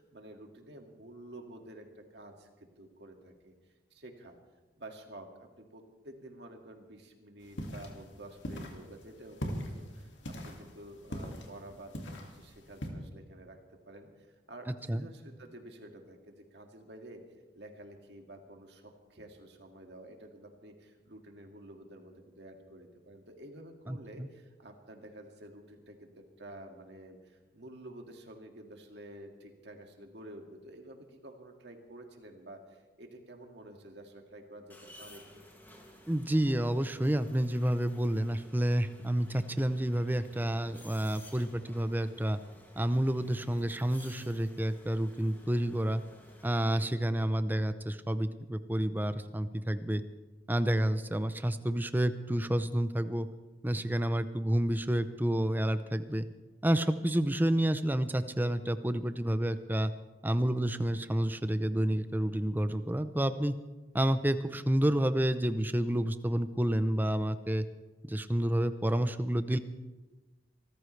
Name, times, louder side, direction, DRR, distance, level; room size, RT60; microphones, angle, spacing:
voice 1, 0.0-3.5 3.9-4.4 4.8-17.2 17.5-35.5 60.3-60.7, right 1 dB, 65° right, 3 dB, 2.1 m, -50 dB
sound 1, 7.4-12.9, equal, 90° left, 2.2 m, -41 dB
voice 2, 23.9-24.3 36.1-42.4 42.8-46.0 46.4-50.0 50.5-53.3 53.6-56.3 56.6-59.9 60.2-63.6 63.9-67.7 68.1-69.6, right 1 dB, 10° right, 11 dB, 0.6 m, -29 dB
sound 2, 34.7-46.9, left 1 dB, 10° left, 2.3 m, -55 dB
25.5 x 14.0 x 3.3 m, 1.3 s
head